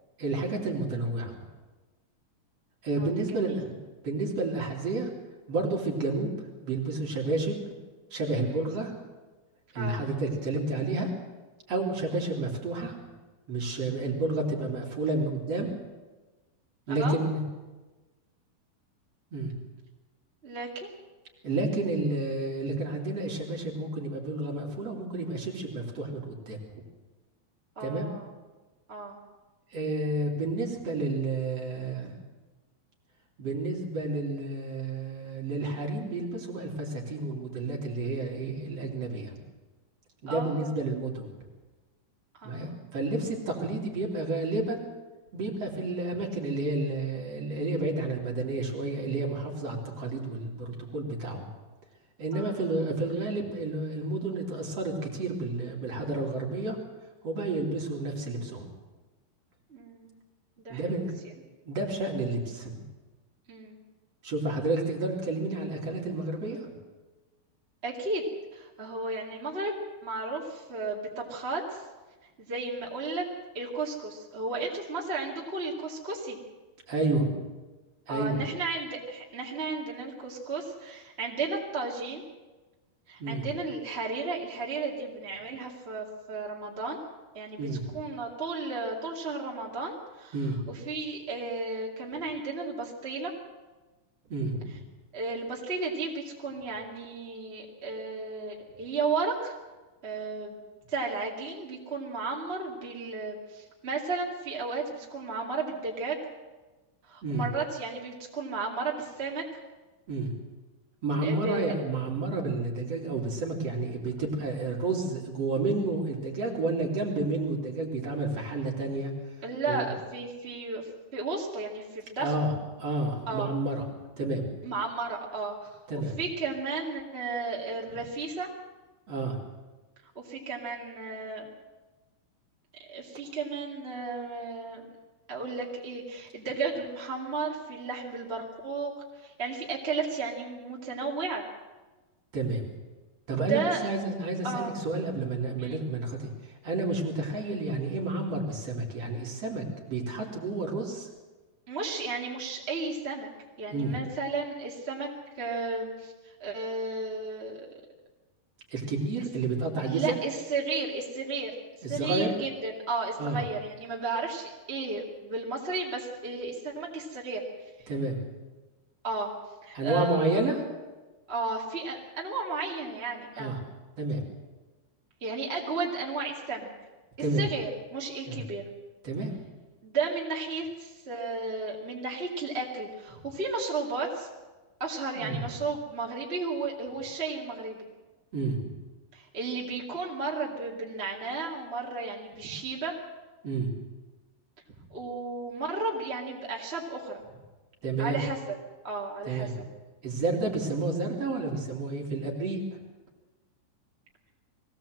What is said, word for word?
الحاجات المتنوعة. آه بالنسبة لل... بالنسبة للأحذية برضو في الجنوب بيلبسوا شباشب شبه البرغة اللي حضرتك اتكلمت عليها، أو شباشب مفتوحة، مش البرغة بتبقى مقفولة من قدام لكن مم. لكن لكن ال... لكن عندنا الشباشب ممكن يبقى برغة مقفولة وممكن يبقى شبشب مفتوح من قدام. تمام. اه اه آه بالنسبة لل بالنسبة لل للحريم بيلبسوا بقى الفساتين والموديلات اللي هي ايه الأجنبية. ده اه بالنسبة للمدن. اه معايا؟ فاللبس التقليدي بيبقى غالبا بيبقى في الأماكن اللي هي اللي هي بعيدة عن المدنية شوية، اللي هي محافظة على التقاليد والبروتوكول بتاعهم. إنما في اه في الغالب المدن اتأثرت كتير بال- بالحضارة الغربية وبقى يلبسوا نفس لبسهم. مم. ده ده حلو بن- كتير. ده بشأن اللبس. مم. شوف حضرتك تقدر تكلميني عن الأكلات المغربية؟ أكيد. هو يعني المغرب معروف بطبخات زي ما أقول لك الكسكس. هو أنتوا في مصر عندكم الكسكسي. أيوه اه أيوه. نحن عند نحن عندنا الكسكس، عندنا الطاجين، عندنا مم. الحريرة. الحريرة دي بنعملها في في رمضان، يعني مم. بتكون طول طول شهر رمضان. مم. وفي آه كمان عندنا البسطيلة. مم. آه، البسطيلة دي بتكون يعني آه هي ورق آه بتاع العجين، بيكون معمر بال مثلا في أوقات بتكون معمرة بالدجاج، مم. ومرات يعني بتكون معمرة بالسمك. مم. آه، معمرة ب... يعني معمرة بالدجاج أو بالسمك، يعني بتبقى الرز جوه منه الدجاج ولا جنب منه الدجاج بيتعمل في حلة تانية؟ لا، و... في في في وسطه، يعني في في داخله. آه آه اه معمرة. تمام معمرة. اه وفي تمام. كمان آه الرفيفة، آه وفي كمان آه في كمان آه اقول لك ايه الدجاج المحمر، في اللحم بالبرقوق، يعني في اكلات يعني متنوعة. تمام. طب أنا وده بس عايز عايز أسألك اه سؤال قبل ما ن- ما مم. ن- ما ناخد. أنا مش متخيل يعني إيه معمر بالسمك، يعني السمك بيتحط جوه الرز؟ مش يعني مش اي سمك، يعني مم. مثلا السمك آه آه الكبير الس- اللي بيتقطع لا، جزل؟ الصغير الصغير صغير الصغير؟ جدا. اه الصغير، آه يعني ما بعرفش ايه بالمصري، بس إيه السمك الصغير. تمام. اه أنواع اه, معينة؟ آه في أ- انواع معينة يعني. اه آه تمام يعني اجود انواع السمك تمام الصغير مش تمام الكبير. تمام. ده من ناحية آه من ناحية الاكل. وفي مشروبات. اشهر يعني مم. مشروب مغربي هو هو الشاي المغربي، مم. اللي بيكون مرة ب- بالنعناع، ومرة يعني بالشيبة، مم. ومرة ب- يعني بأعشاب أخرى، على تمام حسب. اه على تمام. حسب. الزردة بيسموها زردة ولا بيسموها ايه في الابريق؟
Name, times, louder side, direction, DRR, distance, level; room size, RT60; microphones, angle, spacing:
voice 1, 0.2-1.4 2.8-3.8 4.0-5.1 5.5-7.6 8.1-8.9 9.7-11.1 11.7-12.9 13.5-15.7 16.9-17.4 19.3-19.5 21.4-26.6 27.8-28.1 29.7-32.2 33.4-39.4 40.2-41.3 42.4-44.8 45.3-51.5 52.2-56.8 57.2-58.7 60.7-61.1 61.7-62.8 64.2-66.8 76.9-77.3 78.1-78.4 83.2-83.5 87.6-87.9 90.3-90.7 94.3-94.8 107.2-107.5 110.1-110.3 111.0-119.1 119.7-119.9 122.2-122.5 122.8-123.8 124.2-124.5 125.9-126.2 127.9-128.0 129.1-129.4 142.3-142.7 143.3-151.1 153.7-154.0 158.7-160.2 161.8-162.3 163.2-163.4 167.9-168.2 169.7-170.6 173.4-173.6 174.0-174.2 177.2-177.5 178.3-178.4 179.0-179.3 185.2-185.5 188.3-188.7 193.4-193.7 197.8-198.2 199.3-199.6 200.0-202.8, right 2 dB, 45° right, -1 dB, 3.4 m, -30 dB
voice 2, 3.0-3.4 8.5-8.7 9.7-10.0 16.9-17.2 20.4-20.9 27.8-28.3 28.9-29.2 40.3-40.7 42.4-42.9 52.3-52.6 59.7-60.1 60.6-61.0 63.5-63.8 67.8-68.3 68.5-71.8 72.4-73.2 73.5-76.4 78.1-82.2 83.1-87.0 87.3-87.7 87.9-90.3 90.7-93.3 95.1-99.6 100.0-100.6 100.9-106.2 107.1-109.4 111.2-111.8 119.4-122.3 123.3-123.5 124.6-125.7 126.2-128.5 130.2-131.5 132.9-134.9 135.3-138.9 139.2-141.4 143.4-143.9 144.4-144.7 145.6-145.8 151.7-153.3 153.6-155.1 155.3-157.6 159.8-161.5 161.9-167.4 169.0-169.3 169.6-170.5 171.3-173.6 175.2-176.7 177.4-178.7 179.8-184.3 184.8-187.8 189.1-192.9 194.9-197.2 198.0-198.4 198.8-199.5, right 3 dB, 20° right, -2 dB, 1.9 m, -33 dB
21.0 x 16.5 x 7.8 m, 1.2 s
omnidirectional pair, 4.4 m